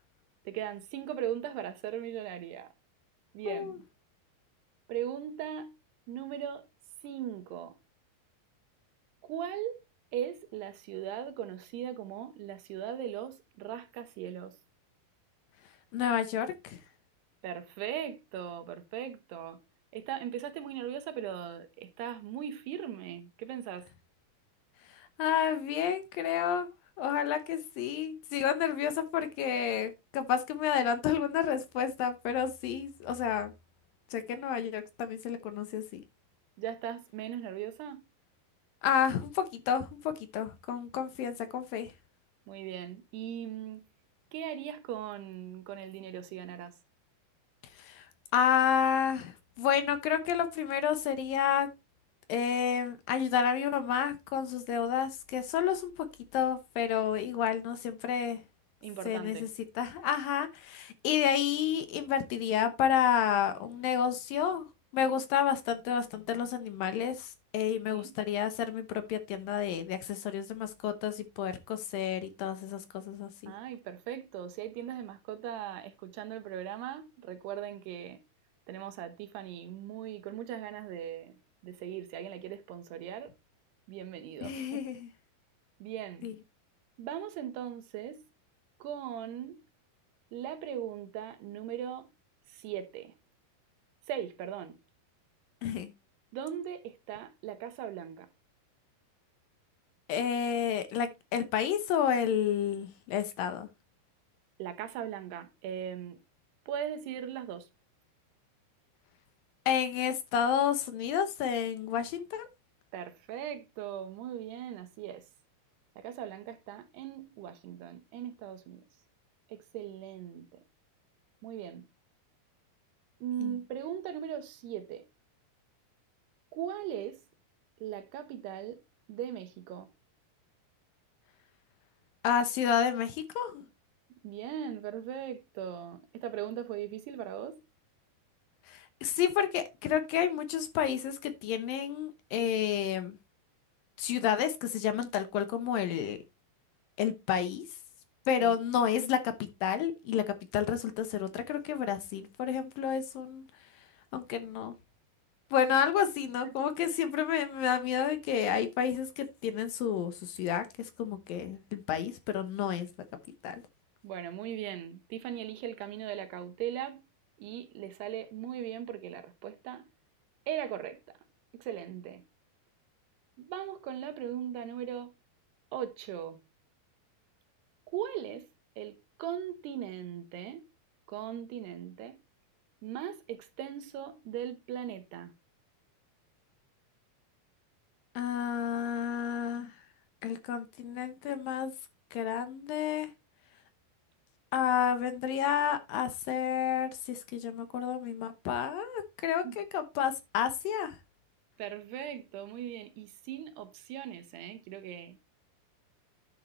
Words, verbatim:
Te quedan cinco preguntas para ser millonaria. Bien. Uh. Pregunta número cinco. ¿Cuál es la ciudad conocida como la ciudad de los rascacielos? Nueva York. Perfecto, perfecto. Está, empezaste muy nerviosa, pero estás muy firme. ¿Qué pensás? Ah, bien, creo. Ojalá que sí. Sigo nerviosa porque capaz que me adelanto alguna respuesta, pero sí, o sea, sé que en Nueva York también se le conoce así. ¿Ya estás menos nerviosa? Ah, un poquito, un poquito, con confianza, con fe. Muy bien. ¿Y mm, qué harías con, con el dinero si ganaras? Ah, bueno, creo que lo primero sería eh, ayudar a mi mamá con sus deudas, que solo es un poquito, pero igual no siempre se Importante. necesita. Ajá. Y de ahí invertiría para un negocio. Me gusta bastante, bastante los animales eh, y me ¿Sí? gustaría hacer mi propia tienda de, de accesorios de mascotas y poder coser y todas esas cosas así. Ay, perfecto. Si hay tiendas de mascota escuchando el programa, recuerden que tenemos a Tiffany muy, con muchas ganas de, de seguir. Si alguien la quiere sponsorear, bienvenido. Bien, Sí. vamos entonces con la pregunta número siete. Seis, perdón. ¿Dónde está la Casa Blanca? Eh, la- ¿el país o el estado? La Casa Blanca. Em, puedes decir las dos. En Estados Unidos, en Washington. Perfecto, muy bien, así es. La Casa Blanca está en Washington, en Estados Unidos. Excelente. Muy bien. Mm, pregunta número siete. ¿Cuál es la capital de México? ¿A Ciudad de México? Bien, perfecto. ¿Esta pregunta fue difícil para vos? Sí, porque creo que hay muchos países que tienen eh, ciudades que se llaman tal cual como el, el país, pero Sí. no es la capital y la capital resulta ser otra. Creo que Brasil, por ejemplo, es un, aunque no. Bueno, algo así, ¿no? Como que siempre me, me da miedo de que hay países que tienen su, su ciudad, que es como que el país, pero no es la capital. Bueno, muy bien. Tiffany elige el camino de la cautela y le sale muy bien porque la respuesta era correcta. Excelente. Vamos con la pregunta número ocho. ¿Cuál es el continente, continente más extenso del planeta? Ah, el continente más grande. Ah, vendría a ser, si es que yo me acuerdo mi mapa, creo que capaz Asia. Perfecto, muy bien. Y sin opciones, ¿eh? Quiero que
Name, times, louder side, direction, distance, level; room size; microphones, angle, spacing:
voice 1, 0.5-2.7 3.3-3.9 4.9-5.7 6.1-6.7 7.0-7.8 9.2-9.8 10.1-14.6 17.4-19.6 19.9-23.9 36.6-38.1 42.5-43.8 44.3-46.7 58.8-59.5 67.9-68.2 73.5-78.2 78.7-83.3 83.9-84.8 85.8-86.3 87.0-88.2 88.8-89.6 90.3-92.1 92.5-93.1 94.1-94.8 96.3-98.3 104.6-106.2 106.7-107.7 112.9-115.3 116.0-118.8 119.5-120.6 121.4-121.9 123.2-125.0 126.5-127.2 127.8-128.8 129.1-129.9 134.2-137.6 148.4-148.6 156.4-156.5 164.0-167.0 167.4-169.9 170.5-171.0 171.5-172.2 173.4-175.1 175.7-176.4 177.9-178.5 178.8-180.6 181.1-182.2 182.8-185.3 199.4-199.6 201.6-205.2, right 10 dB, 90° right, 3.3 m, -39 dB
voice 2, 15.9-16.8 25.2-26.7 27.0-33.5 34.1-36.0 38.8-41.9 47.8-48.1 48.3-51.7 52.3-56.1 56.3-58.4 59.1-59.5 59.8-64.7 64.9-73.5 84.4-85.1 86.2-86.3 95.6-95.9 100.1-103.7 109.7-112.5 123.4-123.5 132.2-133.6 138.7-143.2 144.0-146.2 147.0-147.6 148.3-153.4 154.1-154.7 155.5-162.9 163.4-163.6 188.2-189.7 190.2-191.7 192.1-193.1 194.5-201.0, left 8 dB, 70° left, 2.5 m, -30 dB
10.5 x 7.3 x 3.1 m
omnidirectional pair, 4.6 m